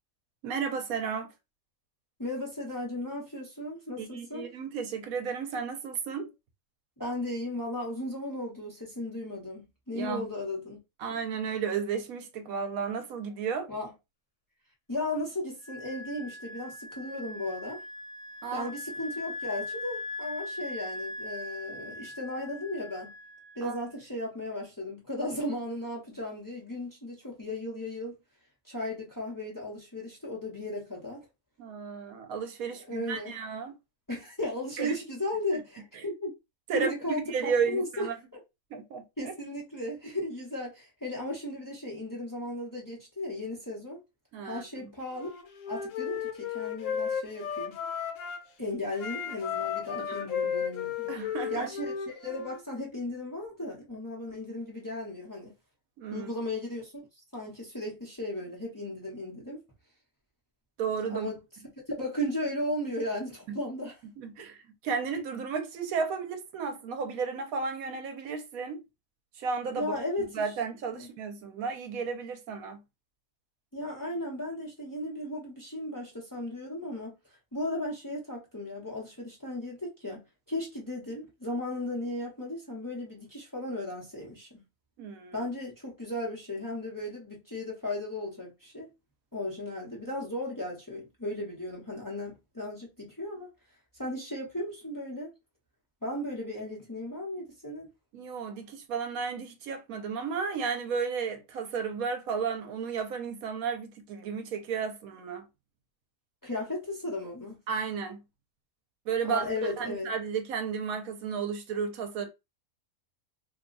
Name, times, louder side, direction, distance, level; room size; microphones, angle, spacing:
voice 1, 0.4-1.3 4.0-6.3 9.9-10.2 11.0-13.7 18.4-18.7 23.6-23.7 31.6-33.8 34.8-35.0 35.5-35.6 35.9-36.1 36.7-38.1 38.7-39.3 44.3-44.9 50.1-50.3 51.1-51.7 56.0-56.3 60.8-61.3 63.5-63.6 64.2-68.8 69.3-72.8 85.0-85.5 98.1-105.5 107.7-108.2 109.0-112.3, right 6 dB, 75° right, 1.1 m, -33 dB
voice 2, 2.2-4.5 7.0-9.6 9.9-10.8 13.7-13.9 14.9-17.8 18.5-23.1 23.5-28.2 28.6-31.2 32.8-33.3 34.1-36.3 36.7-38.1 38.3-38.4 39.2-44.0 44.4-45.3 45.7-47.8 48.6-51.2 51.5-55.5 56.1-57.0 57.3-59.6 61.1-61.3 61.9-63.9 69.8-70.3 70.9-71.1 73.7-77.1 77.5-80.2 80.5-84.6 85.3-88.9 89.3-93.5 94.0-95.3 96.0-97.9 106.4-107.6 109.3-110.1, left 1 dB, 15° left, 0.9 m, -35 dB
Wind instrument woodwind instrument, 15.6-23.9, left 1 dB, 45° left, 0.5 m, -41 dB
Wind instrument woodwind instrument 2, 45.1-48.5 48.9-52.6, left 8 dB, 65° left, 1.0 m, -34 dB
2.8 x 2.3 x 3.8 m
omnidirectional pair, 1.5 m